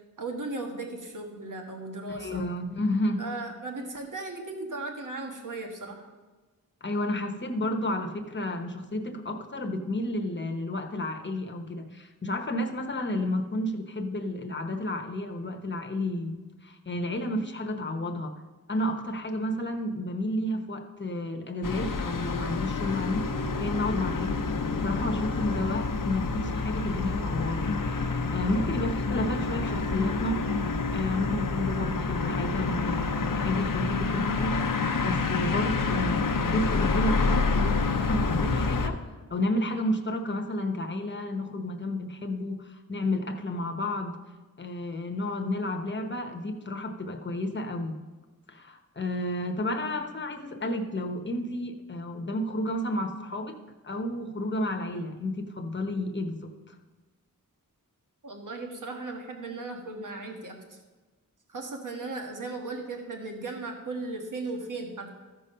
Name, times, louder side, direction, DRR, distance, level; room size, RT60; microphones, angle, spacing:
voice 1, 0.2-2.4 3.2-6.1 58.2-60.8 61.5-65.1, right 3 dB, 65° right, 2 dB, 1.5 m, -37 dB
voice 2, 2.1-3.2 6.8-16.4 16.6-18.4 18.7-30.4 30.9-39.0 39.3-44.2 44.6-48.0 48.5-53.6 53.8-56.7, left 1 dB, 35° left, 5 dB, 1.0 m, -31 dB
City at Night Ambience, 21.6-38.9, left 4 dB, 70° left, 0.8 m, -28 dB
14.0 x 5.4 x 5.6 m, 1.2 s
wide cardioid pair, 85°, 34 cm